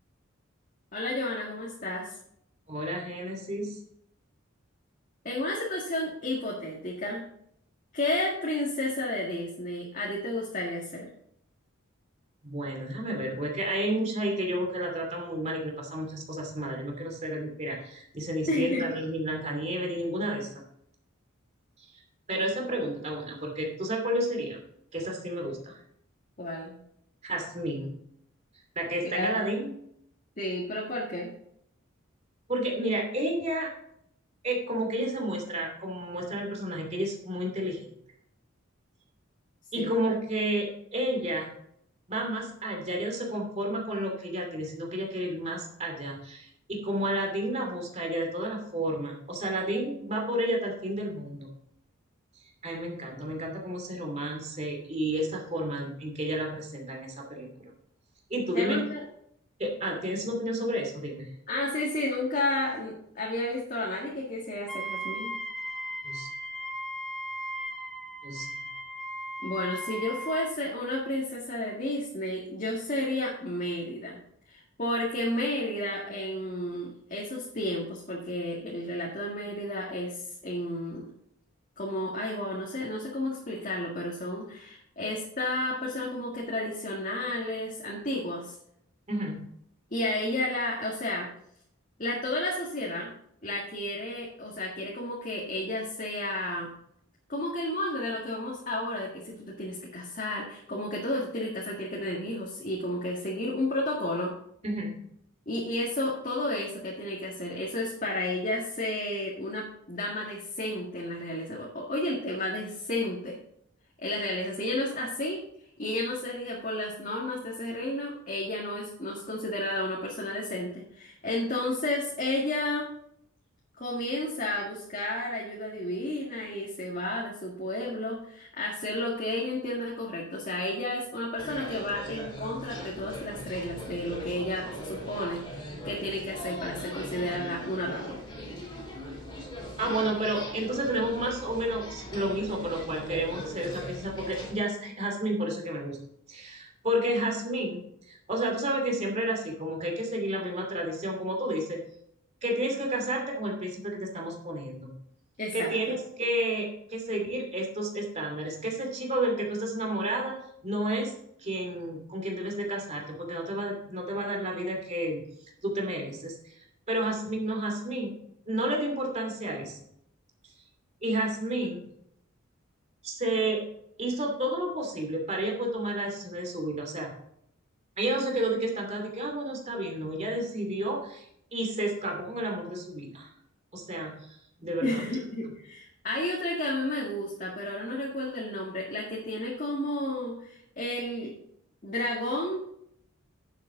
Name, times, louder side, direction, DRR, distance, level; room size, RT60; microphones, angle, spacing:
voice 1, 0.9-2.1 5.2-7.3 7.9-11.1 18.5-18.9 26.4-26.8 29.1-29.4 30.4-31.3 39.8-39.9 58.5-59.0 61.5-65.3 69.4-74.2 74.5-81.1 81.8-88.6 89.9-91.3 92.0-93.1 93.4-96.7 97.3-104.3 105.5-113.4 114.0-115.4 115.8-122.9 123.8-138.2 155.4-155.9 184.8-191.3 191.8-192.6, left 1 dB, 40° left, -3 dB, 1.9 m, -32 dB
voice 2, 2.7-3.8 12.4-20.5 21.8-22.0 22.3-24.6 24.9-25.8 27.2-27.9 28.8-29.7 32.5-33.7 34.4-37.8 39.7-41.5 42.1-51.5 52.6-57.7 58.3-58.8 59.6-61.3 66.0-66.3 68.2-68.5 89.1-89.5 104.6-105.0 139.8-146.0 146.3-147.8 148.1-151.8 152.4-154.9 155.5-160.3 160.6-165.2 165.6-168.1 168.5-169.8 171.0-171.8 173.0-173.6 174.0-177.1 178.0-181.3 181.5-183.3 183.7-185.0, right 1 dB, 35° right, 1 dB, 2.7 m, -31 dB
Wind instrument woodwind instrument, 64.7-70.6, equal, ahead, 1.0 m, -37 dB
sound 1, 131.4-144.5, equal, 20° left, 3.1 m, -40 dB
11.0 x 7.9 x 3.8 m, 0.72 s
head